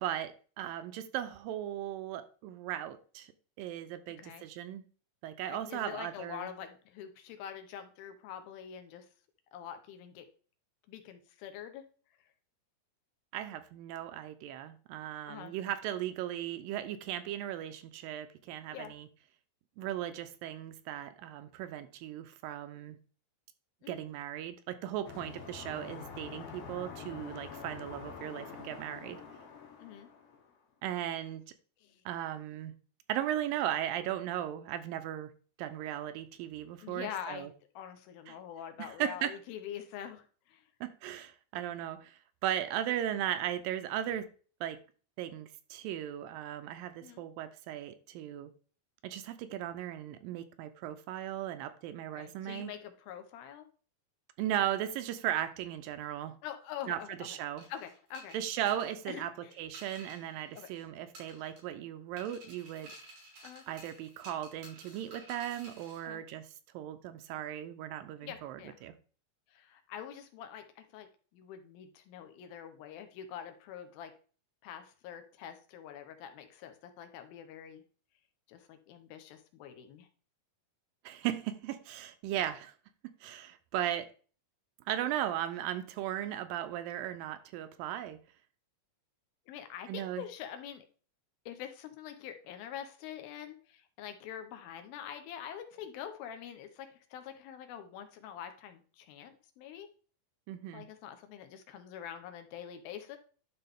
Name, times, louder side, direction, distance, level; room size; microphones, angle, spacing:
voice 1, 0.0-3.3 3.6-4.8 5.2-6.5 13.3-19.1 19.8-23.0 23.9-29.2 30.8-31.4 32.1-32.7 33.1-35.3 35.6-37.5 38.3-38.4 38.8-39.3 40.8-44.3 44.6-44.8 45.2-48.5 49.0-52.7 54.4-56.3 56.9-57.7 58.3-59.3 59.6-63.0 63.7-66.5 66.7-68.9 81.0-82.7 83.0-84.1 84.9-88.2 89.9-90.2 100.5-100.8, right 11 dB, 80° right, 2.3 m, -37 dB
voice 2, 4.1-4.5 5.5-9.1 9.5-10.3 10.9-11.8 15.3-15.5 18.7-18.9 23.8-24.0 29.8-30.1 31.8-32.0 36.8-37.5 37.8-40.7 47.0-47.2 52.1-53.7 56.4-57.3 57.7-58.4 58.7-59.5 60.5-60.7 63.4-63.7 66.0-66.2 68.2-68.8 69.5-71.1 71.3-74.1 74.6-77.8 78.5-80.1 89.5-90.8 91.5-99.9 100.7-103.2, left 9 dB, 85° left, 2.7 m, -45 dB
sound 1, 25.0-30.6, left 6 dB, 65° left, 1.7 m, -46 dB
sound 2, 57.6-60.9 61.1-61.8 62.2-66.0, right 2 dB, 60° right, 4.3 m, -53 dB
11.5 x 3.9 x 3.5 m
omnidirectional pair, 4.1 m